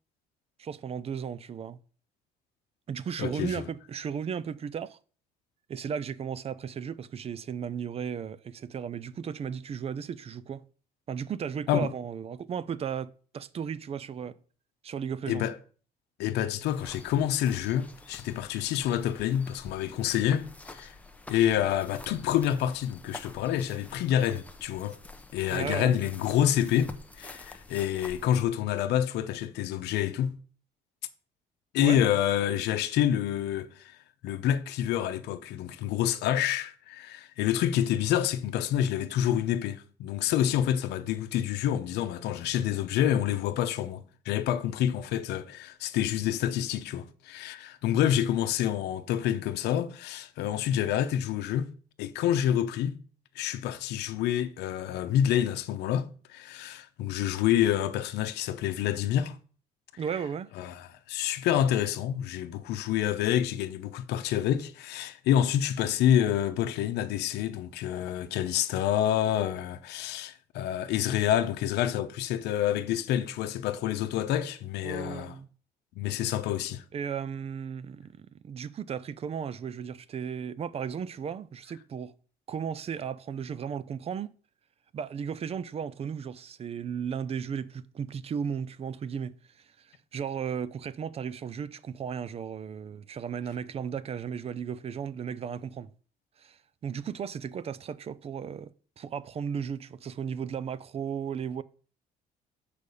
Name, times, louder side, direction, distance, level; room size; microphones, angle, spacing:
voice 1, 0.6-1.8 2.9-5.0 5.7-10.7 11.1-14.4 14.8-15.5 25.5-26.0 31.8-32.0 60.0-60.5 74.8-75.5 76.9-82.1 82.5-84.3 84.9-95.9 96.4-98.7 99.0-101.6, right 7 dB, 35° right, 0.5 m, -35 dB
voice 2, 3.2-3.6 11.7-11.9 15.3-15.5 16.2-20.9 21.3-25.0 25.3-30.4 31.7-34.0 34.2-51.7 52.0-53.0 53.3-59.4 60.6-75.4 76.0-76.8, left 11 dB, 80° left, 0.7 m, -28 dB
sound 1, 16.6-28.4, left 2 dB, 10° left, 0.7 m, -48 dB
6.6 x 5.0 x 5.4 m
cardioid pair, 110°, 17 cm